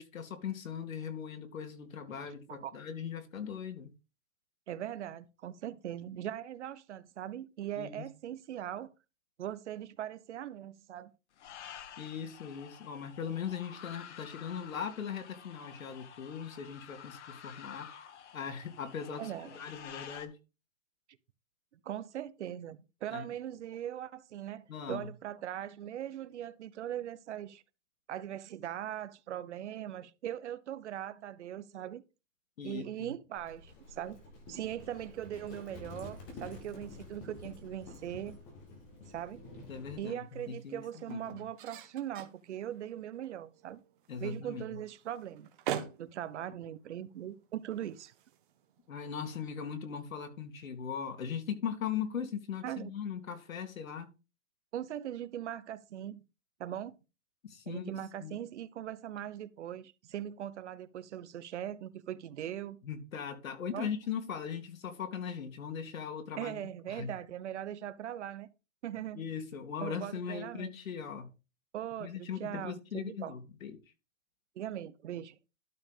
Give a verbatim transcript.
ficar só pensando e remoendo coisas do trabalho, de faculdade, a gente vai ficar doido. É verdade, com certeza. Já é exaustante, sabe? E é Isso, essencial você desaparecer a mente, sabe? isso, isso. Ó, mas pelo menos a gente tá, tá chegando lá pela reta final já do curso, a gente vai conseguir formar, ah, apesar dos Verdade. cenários, na verdade. Com certeza. Pelo É. menos eu, assim, né? Eu Ah, olho para trás, mesmo diante de todas essas adversidades, problemas, eu, eu tô grata a Deus, sabe? E, e isso. em paz, sabe? Ciente também de que eu dei o meu melhor, sabe? Que eu venci tudo que eu tinha que vencer, sabe? É E verdade. Tem acredito que que eu vou ser uma saber. boa profissional, porque eu dei o meu melhor, sabe? Mesmo com todos Exatamente. esses problemas. No trabalho, no emprego, com tudo isso. Ai, nossa, amiga, muito bom falar contigo. Ó, a gente tem que marcar alguma coisa no final de Ah, semana, um café, sei lá. com certeza a gente marca assim, tá bom? A gente Sim, marca sim. assim e conversa mais depois. Você me conta lá depois sobre o seu chefe, no que foi que deu, Tá, tá. Ou então a bom? gente não fala, a gente só foca na gente. Vamos deixar o trabalho pro É, trabalho. verdade, é melhor deixar pra lá, né? Isso. Um Concordo abração aí pra plenamente. ti, ó. Depois eu Outro, te, depois eu tchau, te tudo ligo de de bom. novo. Beijo. Diga mesmo, beijo.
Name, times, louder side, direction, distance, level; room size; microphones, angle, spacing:
voice 1, 0.0-3.9 7.8-8.1 12.0-18.1 18.3-20.3 23.1-23.2 24.7-25.1 32.6-33.1 39.7-40.8 41.1-41.4 44.1-44.6 48.9-54.1 57.4-57.9 58.2-58.4 62.8-66.6 66.9-67.1 69.2-71.3 72.0-73.8, left 7 dB, 85° left, 2.4 m, -39 dB
voice 2, 2.2-2.7 4.7-8.9 9.4-11.1 19.2-19.6 21.8-27.6 28.1-32.0 32.6-34.2 34.5-38.4 39.1-39.4 40.0-43.8 44.2-45.5 46.0-48.1 52.6-52.9 54.7-56.2 56.6-57.0 57.7-62.8 63.7-63.9 66.4-68.5 68.8-69.2 69.8-70.7 71.7-73.3 74.6-75.4, right 11 dB, 60° right, 0.9 m, -40 dB
sound 1, 11.4-20.3, left 9 dB, 60° left, 1.5 m, -50 dB
Livestock farm animals working animals, 33.3-40.0, left 2 dB, 5° left, 0.4 m, -49 dB
sound 2, 38.7-49.1, right 10 dB, 40° right, 1.4 m, -46 dB
12.0 x 4.4 x 5.3 m
hypercardioid pair, 165°, 40 cm